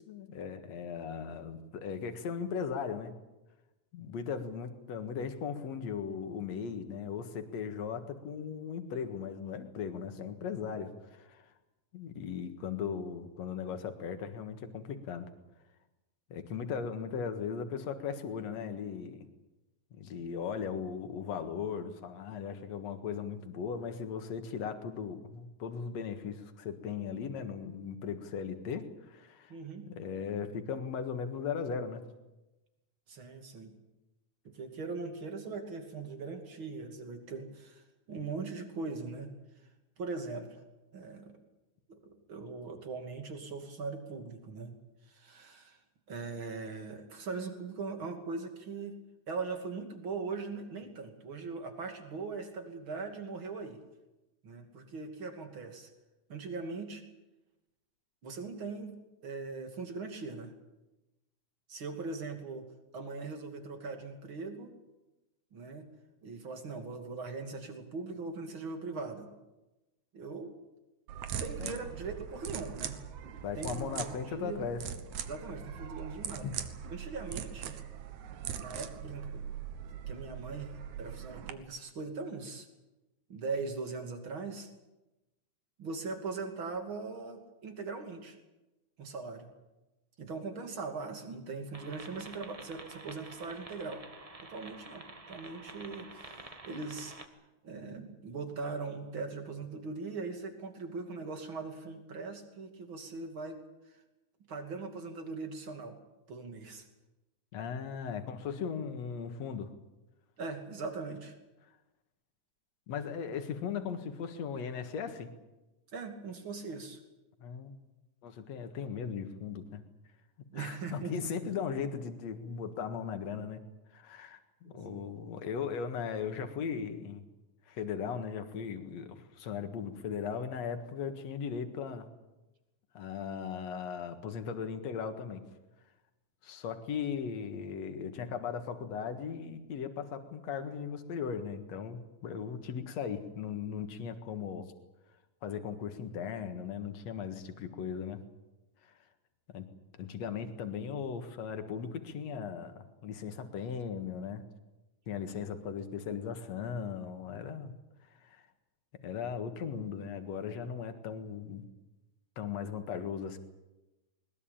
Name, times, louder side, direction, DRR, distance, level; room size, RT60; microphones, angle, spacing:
voice 1, 0.1-3.1 3.9-11.5 11.9-15.3 16.3-19.3 19.9-29.5 29.9-32.0 71.6-71.7 73.4-74.8 76.4-76.5 107.5-109.7 112.9-115.3 117.4-117.8 118.2-119.8 120.5-123.6 123.9-127.2 127.7-132.1 132.9-135.4 136.4-144.7 145.4-148.2 148.8-148.9 149.5-149.7 149.9-154.4 155.1-157.7 158.2-158.4 159.0-161.6 162.4-163.4, left 7 dB, 65° left, 7 dB, 2.8 m, -38 dB
voice 2, 29.5-29.9 33.1-33.7 34.5-39.3 40.0-40.6 40.9-41.4 41.9-44.8 45.1-45.8 46.1-48.9 49.3-53.8 54.4-55.9 56.3-57.0 58.2-58.9 59.2-60.5 61.7-62.7 62.9-64.7 65.5-65.9 66.2-69.3 70.1-70.5 71.4-73.0 73.6-74.7 75.3-76.5 76.9-77.8 78.6-79.4 79.9-82.7 83.3-84.7 85.8-88.4 89.0-89.5 90.2-94.0 94.4-97.2 97.6-103.6 103.9-104.0 104.5-106.0 106.3-106.9 110.4-111.3 115.9-117.0 120.5-121.5 124.6-125.1, right 4 dB, 45° right, 5 dB, 3.3 m, -40 dB
sound 1, 71.1-81.5, right 8 dB, 75° right, 2.6 m, -41 dB
sound 2, 91.7-97.3, right 2 dB, 25° right, 0.7 m, -49 dB
20.5 x 20.5 x 8.8 m, 1.0 s
omnidirectional pair, 3.4 m